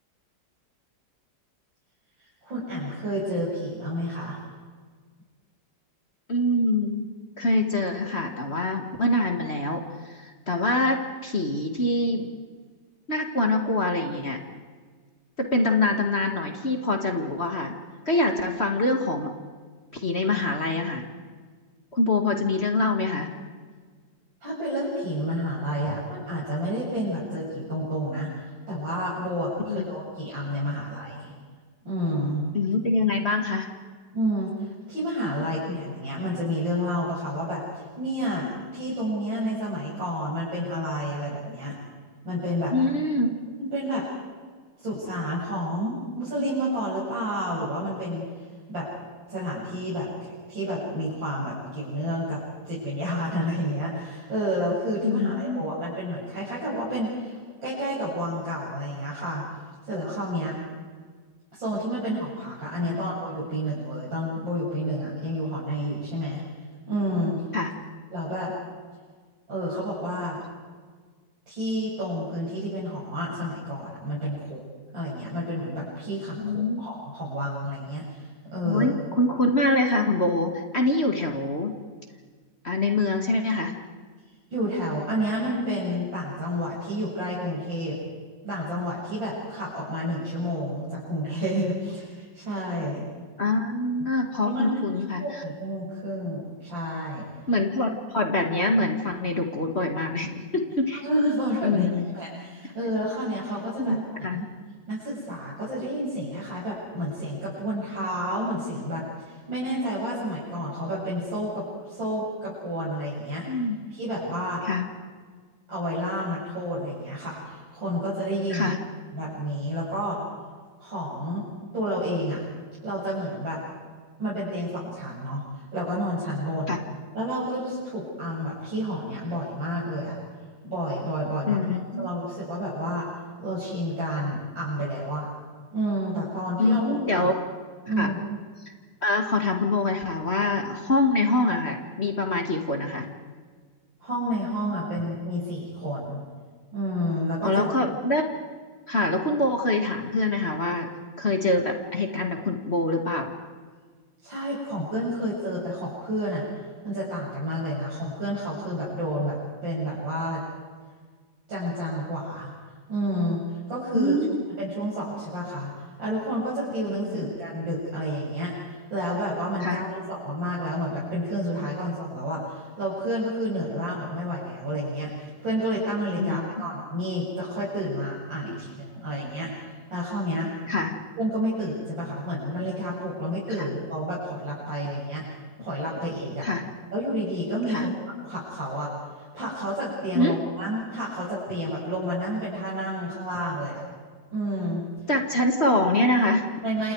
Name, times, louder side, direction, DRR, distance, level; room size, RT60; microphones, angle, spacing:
voice 1, 2.4-4.4 24.4-28.3 28.7-31.3 31.8-32.5 34.1-41.8 42.2-42.7 43.6-44.0 44.8-48.3 48.7-48.9 49.3-57.4 57.6-59.4 59.9-60.6 61.5-66.4 66.8-67.4 68.1-68.5 69.5-70.4 71.5-74.6 74.9-78.9 84.5-88.0 88.4-93.1 94.4-94.8 95.2-97.3 101.0-101.9 102.1-104.0 104.3-104.4 104.9-113.5 113.9-114.7 115.7-118.7 119.1-120.2 120.8-121.5 121.7-122.4 122.8-123.6 124.2-125.4 125.7-126.8 127.1-130.2 130.6-131.7 132.0-133.1 133.4-135.3 135.7-137.3 137.8-138.2 144.0-146.2 146.7-147.6 154.2-156.5 156.8-160.4 161.5-162.5 162.9-163.4 163.7-164.2 164.6-165.7 166.0-175.1 175.4-179.5 179.9-180.5 181.1-185.2 185.6-186.5 186.9-187.9 188.2-188.9 189.2-193.8 194.3-194.8 196.6-196.9, equal, 85° right, -8 dB, 7.7 m, -30 dB
voice 2, 6.3-7.1 7.4-9.8 10.1-12.3 13.1-14.4 15.4-17.7 18.1-19.3 19.9-21.0 21.9-23.3 25.8-25.9 29.7-29.9 32.5-33.7 42.7-43.3 55.0-55.6 62.8-63.0 67.5-67.7 76.4-76.8 78.6-81.7 82.6-83.7 93.4-95.2 97.5-101.0 101.6-102.2 103.8-104.4 113.5-113.8 114.6-114.8 118.5-118.8 126.7-126.8 131.5-132.1 136.6-137.3 138.0-138.1 139.0-143.1 147.4-148.3 148.9-150.9 151.2-153.3 163.9-164.5 167.1-167.3 169.6-169.8 176.2-176.5 178.5-178.6 180.7-181.0 183.6-183.7 186.4-186.7 187.7-187.9 190.1-190.3 195.1-196.4, left 2 dB, 35° left, 3 dB, 2.2 m, -25 dB
29.5 x 27.5 x 4.8 m, 1.5 s
omnidirectional pair, 2.0 m